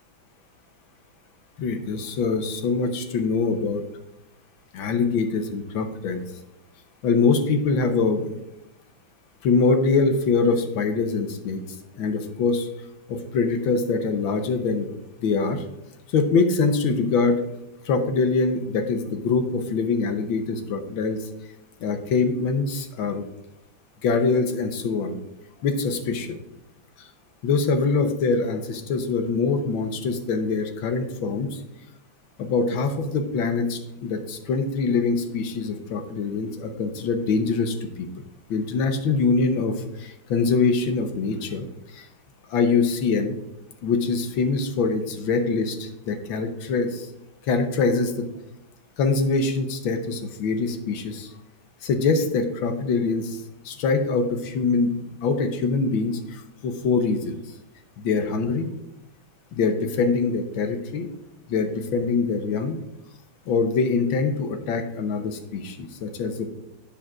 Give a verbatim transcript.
Great, there's uh, so much to know about alligators and crocodiles. While most people have a primordial fear of spiders and snakes, and of course of predators that are larger than they are, so it makes sense to regard crocodilian, that is the group of living alligators, crocodiles, uh, caimans, um, gharials, and so on, with suspicion. Though several of their ancestors were more monstrous than their current forms, about half of the planet's that's twenty-three living species of crocodilians are considered dangerous to people. The International Union of Conservation of Nature, I U C N, which is famous for its red list that characterize, characterizes the conservation status of various species, suggests that crocodilians strike out of human out at human beings for four reasons. They are hungry, they are defending their territory, they are defending their young, or they intend to attack another species, such as a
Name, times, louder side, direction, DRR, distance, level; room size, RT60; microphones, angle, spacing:
voice 1, 1.6-3.8 4.7-6.2 7.0-8.4 9.4-11.6 12.0-12.7 13.1-14.9 15.2-15.6 16.1-17.4 17.8-21.3 21.8-23.3 24.0-25.2 25.6-26.4 27.0-27.1 27.4-31.6 32.4-38.1 38.5-41.7 41.9-42.1 42.5-43.3 43.8-47.1 47.4-48.3 49.0-51.3 51.8-57.4 58.0-58.7 59.5-61.1 61.5-62.8 63.5-66.5, left 4 dB, 90° left, 6 dB, 1.7 m, -24 dB
12.0 x 8.7 x 2.5 m, 0.87 s
omnidirectional pair, 2.1 m